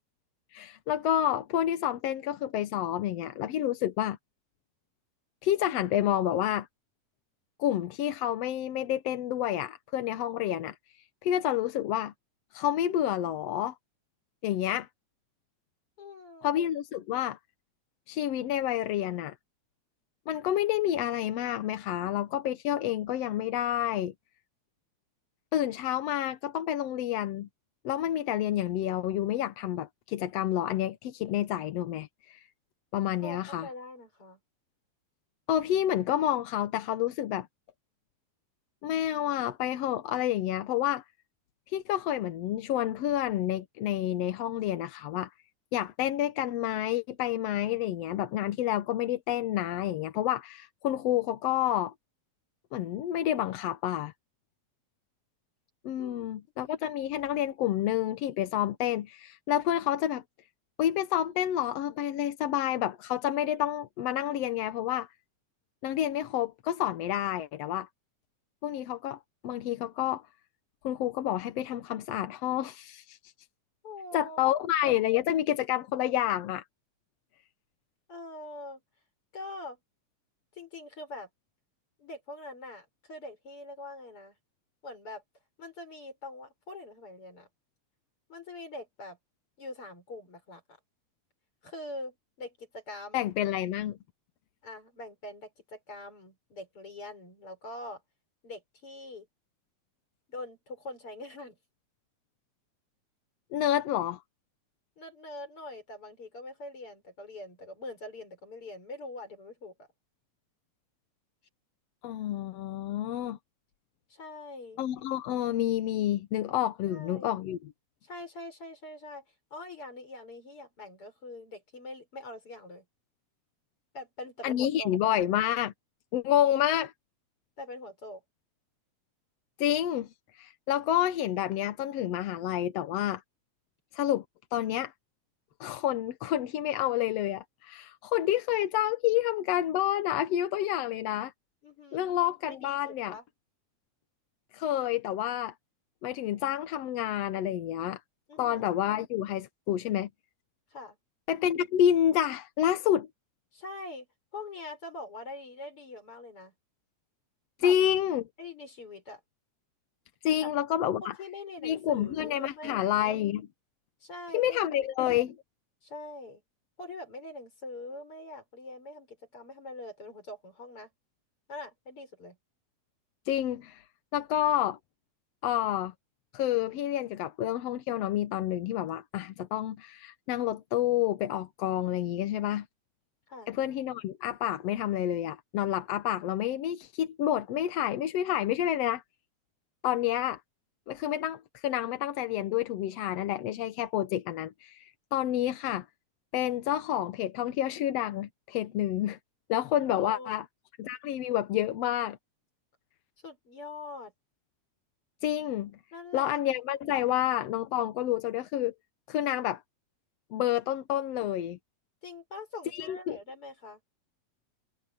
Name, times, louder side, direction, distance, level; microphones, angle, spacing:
voice 1, 0.5-4.2 5.4-6.7 7.6-10.7 11.2-12.1 12.5-13.7 14.4-14.9 16.4-17.4 18.1-19.3 20.3-24.1 25.5-27.5 27.9-32.4 32.9-33.7 35.5-37.5 38.8-41.0 41.7-45.3 45.7-51.9 52.7-54.1 55.8-60.2 60.8-65.1 65.8-67.9 68.6-69.2 69.4-70.2 70.8-73.2 74.1-76.6 93.1-94.0 103.5-104.2 112.0-113.4 114.8-117.6 124.4-125.7 126.1-126.9 129.6-130.1 130.4-133.2 133.9-134.2 134.5-134.9 135.6-141.3 141.9-143.2 144.5-145.5 146.0-148.0 148.4-150.1 151.3-153.1 157.6-158.3 160.2-161.1 161.6-163.5 164.3-165.4 173.3-173.8 174.1-174.8 175.4-175.9 176.3-182.7 183.5-189.0 189.8-190.4 190.9-195.9 196.3-199.2 199.5-200.5 200.8-202.2 205.2-205.7 206.1-208.7 209.1-209.6 210.3-211.6 212.7-213.2, left 12 dB, 65° left, 1.8 m, -29 dB
voice 2, 16.0-16.7 33.2-34.4 56.0-56.3 73.8-74.6 78.1-78.8 79.3-79.8 80.5-81.3 82.0-84.3 84.8-85.2 85.6-87.5 88.3-89.2 89.6-90.6 91.6-93.3 94.6-98.0 98.4-99.3 100.3-101.6 105.0-109.9 114.1-114.8 116.9-117.4 118.0-119.2 119.5-122.8 123.9-125.0 127.6-128.2 141.6-143.2 148.3-148.6 150.7-151.0 153.5-154.1 154.3-156.5 157.6-157.7 158.4-159.2 160.4-160.5 161.0-162.9 164.0-164.8 165.8-166.4 166.8-170.9 171.5-172.4 183.3-183.5 199.9-200.3 203.2-204.1 205.9-206.4 207.1-207.2 212.0-213.8, left 2 dB, 45° left, 7.4 m, -43 dB
omnidirectional pair, 3.5 m